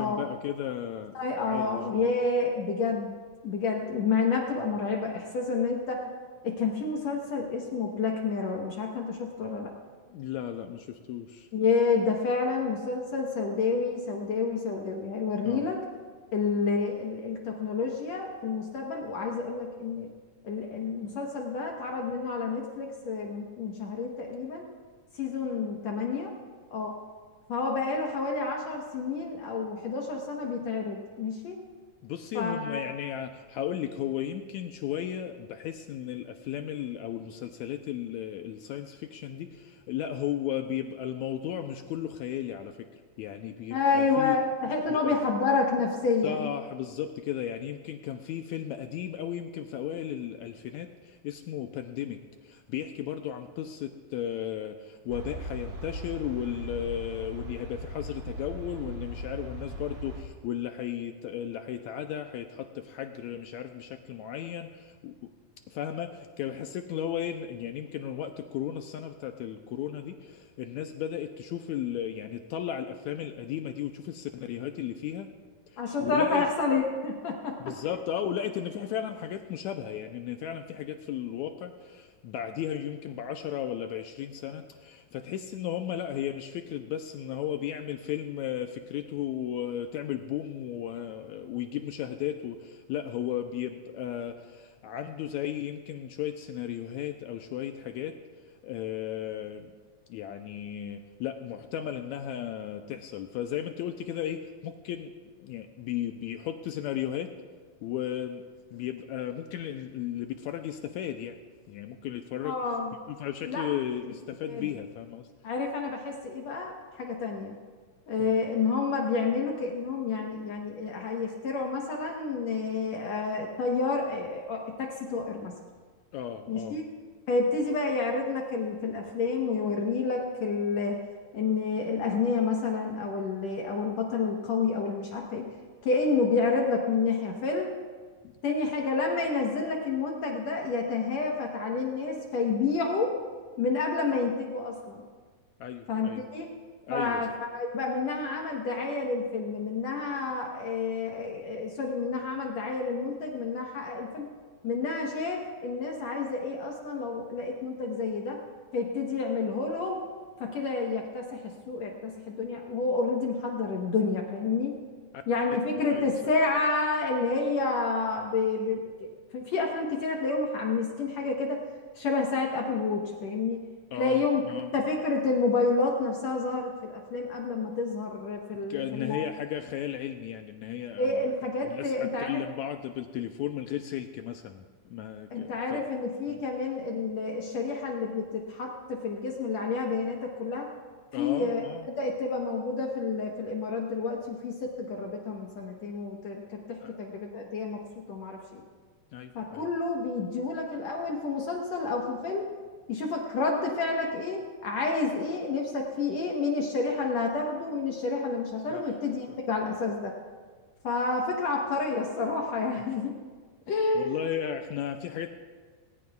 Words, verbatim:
بقى كده طايقه يا بجد بجد، مع انها بتبقى مرعبه، احساس ان انت كان في مسلسل اسمه بلاك ميرور، مش عارفه انت شفته ولا لا. لا لا ما شفتوش. يا ده فعلا مسلسل سوداوي سوداوي سوداوي، هيوري اه لك ال- ال- التكنولوجيا في المستقبل. وعايزه اقول لك ان ال- المسلسل ده اتعرض منه على نتفليكس من من شهرين تقريبا، سيزون ثمانية. اه فهو بقاله حوالي عشر سنين او حداشر سنة بيتعرض، ماشي. ف بصي هم يعني هقول لك، هو يمكن شويه بحس ان الافلام ال- او المسلسلات ال- الساينس فيكشن دي، لا هو بيبقى الموضوع مش كله خيالي على فكره، يعني بيبقى فيه ايوه، تحس ان هو بيبقى بيحضرك نفسيا. صح بالظبط كده. يعني يمكن كان في فيلم قديم أوي يمكن في أوائل الألفينات اسمه بانديميك، بيحكي برضو عن قصة آه، وباء هينتشر، وال- آه، وإن هيبقى في حظر تجول، وإن مش عارف الناس برضو، واللي هيت... اللي هيتعدى هيتحط في حجر مش عارف بشكل معين. فاهمة؟ كان حسيت اللي هو ايه، يعني يمكن من وقت الكورونا، السنة بتاعت الكورونا دي، الناس بدأت تشوف ال... يعني تطلع الأفلام القديمة دي وتشوف السيناريوهات اللي فيها، عشان تعرف ولقيت هيحصل ايه. بالظبط اه ولقيت ان في فعلا حاجات مشابهه، يعني ان فعلا في حاجات في الواقع بعديها يمكن ب عشرة ولا ب عشرين سنه. فتحس ان هم لا، هي مش فكره بس ان هو بيعمل فيلم آه، فكرته آه، تعمل بوم و- ويجيب مشاهدات و... لا هو بيبقى عنده زي يمكن شويه سيناريوهات او شويه حاجات آه، يعني لا محتمل انها تحصل. فزي ما انت قلت كده ايه، ممكن يعني بي بيحط سيناريوهات، وبيبقى ممكن اللي بيتفرج يستفاد، يعني يعني ممكن اللي يتفرج اه يشوفها بشكل لا يستفاد بيها. بجد. فاهم قصدي؟ عارف انا بحس ايه بقى؟ حاجة تانية، آه ان هم بيعملوا كأنهم يعني يعني هيخترعوا مثلا آه آه، طيار آه آه، تاكسي طائر مثلا، اه اه ماشي. فيبتدي بقى يعرض لك ال- في الافلام ويوري لك ال- ان الاغنياء مثلا او ال- او البطل القوي او اللي مش عارفه ايه، كانه بيعرض لك من ناحيه فيلم. تاني حاجه لما ينزل لك المنتج ده يتهافت عليه الناس فيبيعوا من قبل ما ينتجوا اصلا. ايوه ايوه فهمتني؟ ف- ايوه صح. فيبقى منها عمل دعايه للفيلم، منها آه، آه، آه، سوري، منها عمل دعايه للمنتج، منها حقق الفيلم، منها شاف الناس عايزه ايه اصلا لو لقيت منتج زي ده، فيبتدي يعمله لهم. فكده يكتسح السوق، يكتسح الدنيا، وهو اوريدي محضر الدنيا، فاهمني؟ يعني ايوه فكره ايوه صح. الساعه اللي هي ب... ب... في في افلام كتيره تلاقيهم ماسكين حاجه كده شبه ساعه ابل ووتش، فاهمني؟ اه تلاقيهم اه حتى فكره الموبايلات نفسها ظهرت في الافلام قبل ما تظهر في ال... في كأن هي ال... حاجة خيال علمي، يعني ان هي إيه آه، الحاجات، الناس انت هتكلم عارف بعض بالتليفون من غير سلك مثلا. ما انت ك- ف عارف ان في كمان ال- الشريحه اللي بتتحط في الجسم اللي عليها بياناتك كلها، في اه اه بدات تبقى موجوده في ال- في الامارات دلوقتي، وفي ست جربتها من سنتين وكانت تحكي تجربتها قد ايه هي مبسوطه وما اعرفش ايه. ايوه ايوه فكله بيديهولك الاول في مسلسل او في فيلم، يشوفك رد فعلك ايه، عايز ايه، نفسك فيه ايه، مين الشريحه اللي هتاخده، مين الشريحه اللي مش هتاخده، صح يبتدي ينتج على الاساس ده. ففكره عبقريه الصراحه يعني. والله احنا في حاجات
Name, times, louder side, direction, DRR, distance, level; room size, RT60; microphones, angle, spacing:
voice 1, 0.0-1.1 1.4-2.1 10.1-11.5 15.4-15.6 32.0-42.9 43.2-44.4 44.9-45.2 46.2-65.1 65.7-75.3 75.7-76.5 77.6-98.2 98.6-99.7 100.1-105.1 105.4-107.3 107.8-108.4 108.7-111.4 111.7-112.6 113.1-115.3 126.1-126.8 138.2-138.3 145.6-146.2 146.9-147.2 165.1-165.2 165.9-166.1 173.9-174.7 178.7-181.3 181.6-181.9 182.2-184.6 184.9-185.8 186.3-186.4 191.1-191.9 196.8-197.0 199.1-199.7 208.7-208.8 213.9-215.3, left 10 dB, 80° left, 7 dB, 1.7 m, -35 dB
voice 2, 1.1-3.1 3.4-6.0 6.4-9.7 11.5-15.8 16.3-20.1 20.4-24.7 25.1-26.3 26.7-27.0 27.5-31.6 32.3-32.8 43.7-46.5 75.8-77.6 112.4-113.0 113.5-113.7 114.0-114.1 114.5-114.7 115.4-117.5 118.1-125.5 126.5-126.8 127.3-131.0 131.3-135.5 135.8-137.8 138.4-143.1 143.6-145.0 145.9-146.5 146.9-154.3 154.6-158.4 158.7-160.0 160.4-164.7 165.3-168.8 169.3-171.6 172.0-173.6 173.9-174.4 174.7-179.2 181.0-182.4 185.3-190.7 191.2-197.8 198.1-198.6 199.4-202.5 202.9-210.2 210.8-213.2 213.7-214.2, left 4 dB, 65° left, 0 dB, 2.1 m, -29 dB
sound 1, 55.1-60.2, right 1 dB, 50° right, 1.4 m, -39 dB
19.5 x 18.5 x 2.3 m, 1.5 s
omnidirectional pair, 3.8 m